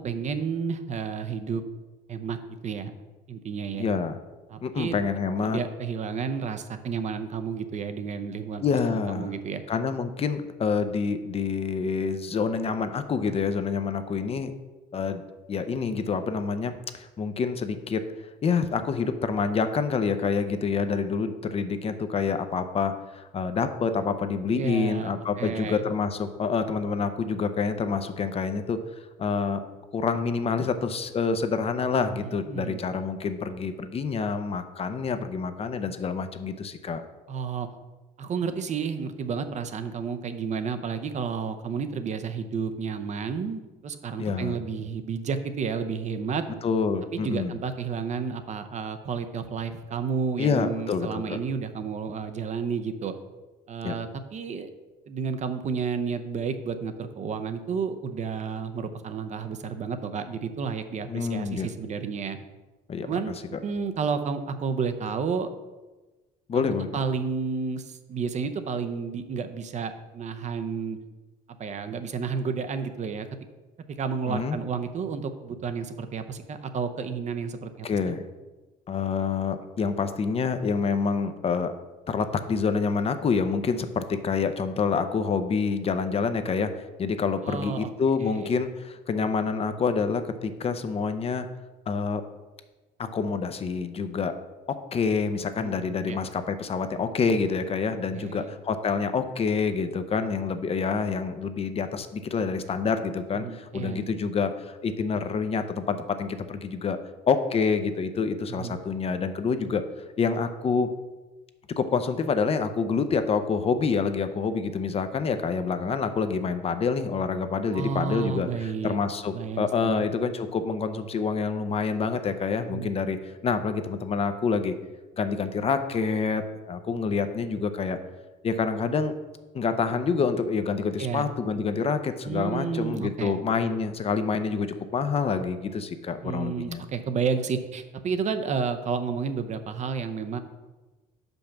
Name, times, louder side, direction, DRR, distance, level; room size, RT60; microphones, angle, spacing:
voice 1, 0.0-1.6 2.1-2.4 2.6-2.9 3.3-3.9 4.5-5.0 5.4-8.6 8.9-9.6 24.5-25.9 32.2-32.8 37.3-37.7 38.2-46.4 47.1-53.2 53.7-54.7 55.1-62.4 63.0-63.3 63.6-65.5 66.5-71.0 71.6-73.3 73.9-77.9 87.4-88.5 95.6-96.2 98.1-98.5 103.3-104.0 108.5-108.8 117.7-119.0 119.3-120.1 122.7-122.9 131.0-131.3 132.2-133.4 136.2-140.4, right 6 dB, 45° right, 9 dB, 0.6 m, -31 dB
voice 2, 3.8-4.2 4.6-5.6 8.6-9.3 9.7-14.5 14.9-15.2 15.5-18.0 18.4-28.8 29.2-29.6 29.9-37.0 44.2-44.5 46.6-47.5 50.4-51.4 53.8-53.9 61.1-61.7 62.9-63.1 66.5-66.9 74.3-74.6 77.8-78.2 78.9-81.7 82.1-91.5 91.9-92.2 93.0-94.3 94.7-107.0 107.3-109.8 110.2-110.9 111.8-124.7 125.2-128.0 128.4-129.1 129.5-136.8, left 5 dB, 35° left, 9 dB, 0.6 m, -27 dB
5.6 x 5.3 x 5.9 m, 1.2 s
cardioid pair, 110°, 17 cm